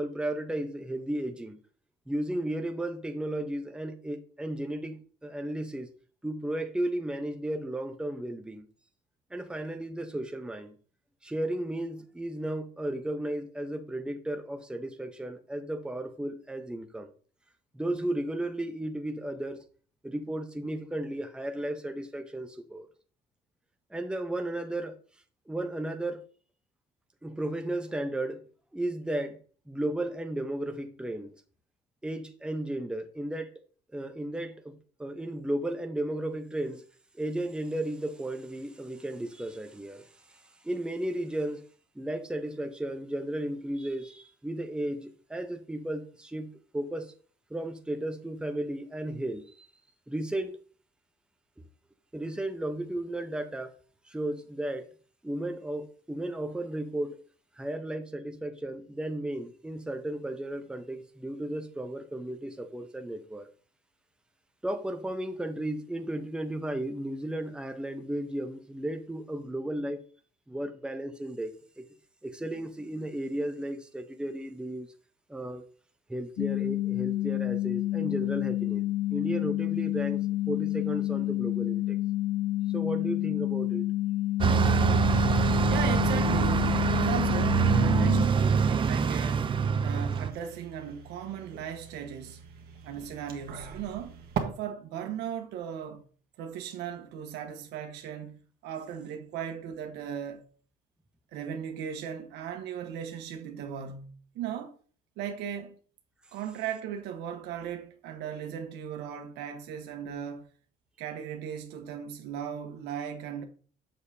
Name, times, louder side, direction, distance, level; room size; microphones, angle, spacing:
voice 1, 0.0-1.6 2.1-5.9 6.2-8.7 9.3-10.8 11.2-17.1 17.7-19.6 20.0-22.9 23.9-25.0 25.5-26.2 27.2-28.4 28.7-29.4 29.7-31.3 32.0-33.5 33.9-36.8 37.2-41.6 42.0-47.1 47.5-49.7 50.1-50.5 52.1-53.8 54.1-54.9 55.2-57.2 57.6-63.5 64.6-70.0 70.5-71.8 72.2-74.9 75.3-75.6 76.1-80.2 80.5-82.0 82.7-83.9, right 1 dB, 5° right, 0.8 m, -34 dB
sound 1, 76.4-88.3, left 15 dB, 75° left, 0.6 m, -29 dB
Bus, 84.4-90.3, right 7 dB, 30° right, 0.5 m, -25 dB
voice 2, 85.6-89.5 89.8-92.4 92.8-96.0 96.4-100.4 101.3-104.8 105.2-105.8 106.3-110.5 111.0-113.4, right 8 dB, 90° right, 1.2 m, -37 dB
sound 2, 87.8-94.4, right 8 dB, 65° right, 1.4 m, -42 dB
7.2 x 6.6 x 2.8 m
cardioid pair, 110°, 17 cm